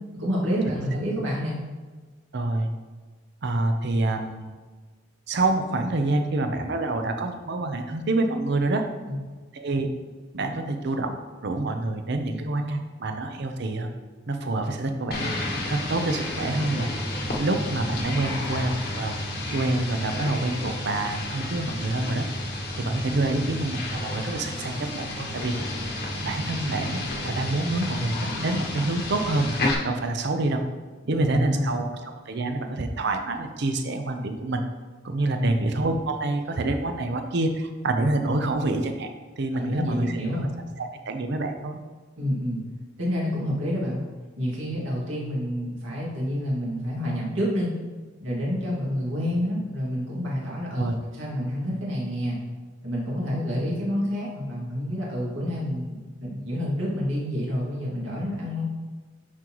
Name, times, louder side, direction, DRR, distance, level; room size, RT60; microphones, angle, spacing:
voice 1, 0.1-1.6 31.0-31.7 35.4-35.6 39.5-40.5 42.2-42.6 43.0-44.0 44.4-47.7 48.2-52.4 52.8-58.7, equal, 85° right, -5 dB, 2.1 m, -28 dB
voice 2, 2.3-2.7 3.4-4.5 5.3-8.8 9.5-9.9 10.3-11.2 11.4-13.9 14.3-15.3 15.7-16.9 17.4-19.2 19.5-22.3 22.8-25.5 26.2-30.6 31.1-32.0 32.3-34.6 35.0-39.1 39.4-40.2 40.8-41.8 50.8-51.0, right 2 dB, 60° right, 6 dB, 0.6 m, -27 dB
sound 1, 15.1-29.7, left 1 dB, 55° left, 1.2 m, -31 dB
10.5 x 3.9 x 3.0 m, 1.4 s
head